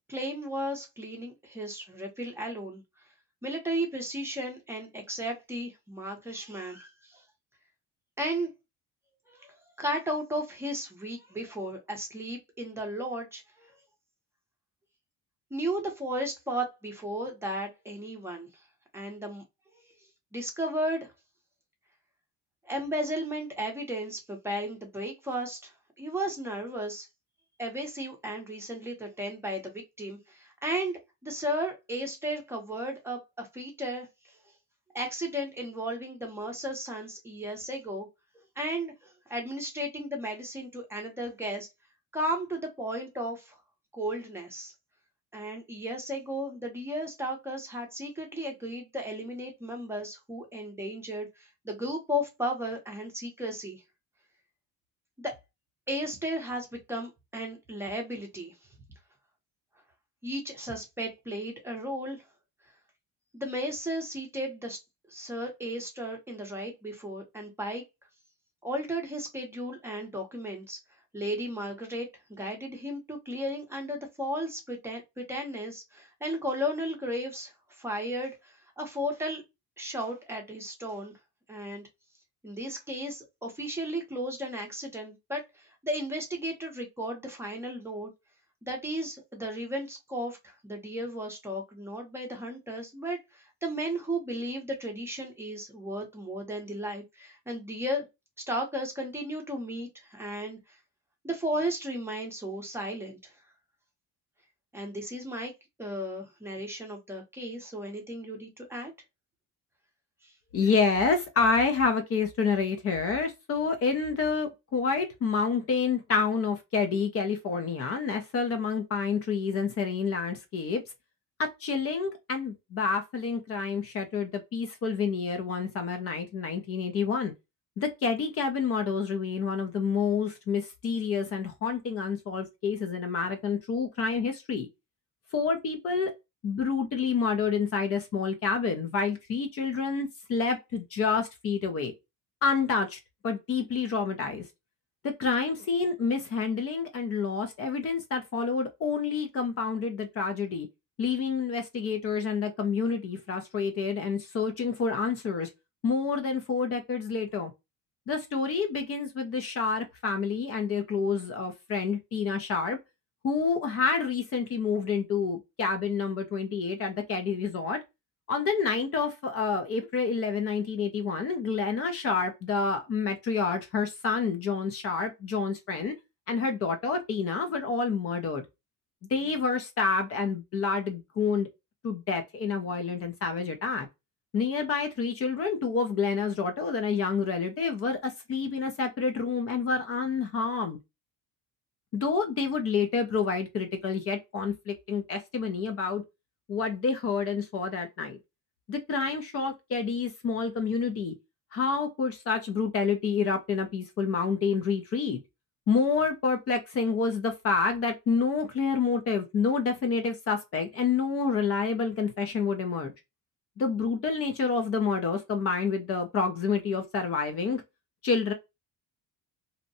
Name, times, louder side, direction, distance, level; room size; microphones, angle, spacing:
voice 1, 0.1-2.8 3.4-7.2 8.2-8.5 9.3-13.7 15.5-18.5 18.9-19.4 20.3-21.1 22.6-25.7 26.0-27.1 27.6-34.4 34.9-38.1 38.6-41.7 42.1-43.6 43.9-44.7 45.3-53.8 55.2-55.3 55.9-58.5 60.2-62.2 63.3-64.8 65.1-67.8 68.6-70.8 71.1-79.4 79.8-81.1 81.5-81.8 82.4-88.1 88.6-98.0 98.5-100.8 101.2-103.3 104.7-105.5 105.8-108.9 110.2-110.3, equal, 5° right, 0.6 m, -35 dB
voice 2, 110.5-120.8 121.4-127.3 127.8-134.7 135.3-136.1 136.4-141.9 142.4-143.0 143.2-144.4 145.0-150.7 151.0-155.5 155.8-157.5 158.1-162.8 163.2-167.8 168.3-175.9 176.3-178.4 179.1-181.5 181.8-183.9 184.3-190.8 191.9-196.0 196.5-198.2 198.7-201.1 201.5-205.2 205.7-212.9 213.6-217.6 218.0-218.3, left 5 dB, 45° left, 0.5 m, -28 dB
2.7 x 2.1 x 2.5 m
cardioid pair, 165°, 34 cm